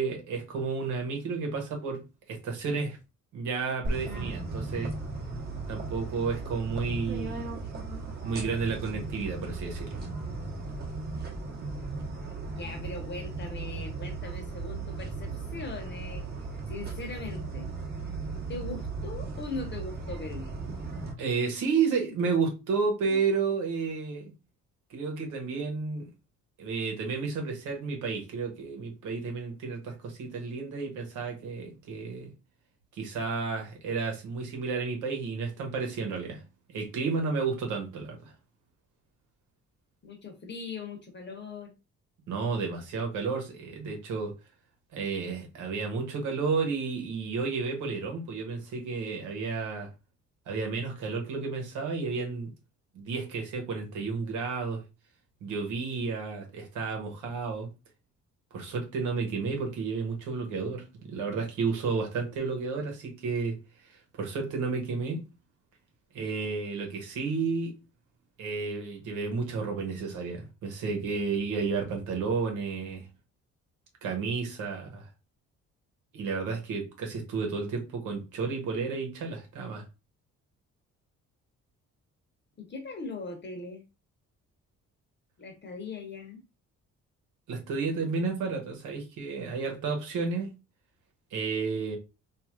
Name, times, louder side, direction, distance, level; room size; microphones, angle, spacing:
voice 1, 0.0-3.0 3.3-4.9 5.7-7.4 8.2-10.0 21.2-24.3 24.9-26.1 26.6-32.3 32.9-36.4 36.7-38.3 42.3-44.3 44.9-49.9 50.5-52.5 52.9-54.8 55.4-57.7 58.5-65.3 66.1-67.8 68.4-73.1 74.0-75.1 76.1-79.8 87.5-90.5 91.3-92.0, right 4 dB, 85° right, 1.1 m, -32 dB
sound 1, 3.8-21.1, right 3 dB, 35° right, 1.0 m, -36 dB
voice 2, 12.5-16.2 16.7-17.7 18.5-20.5 23.1-23.2 40.0-41.7 82.6-83.8 85.4-86.4, left 3 dB, 35° left, 1.0 m, -40 dB
3.1 x 2.6 x 2.4 m
cardioid pair, 90°, 30 cm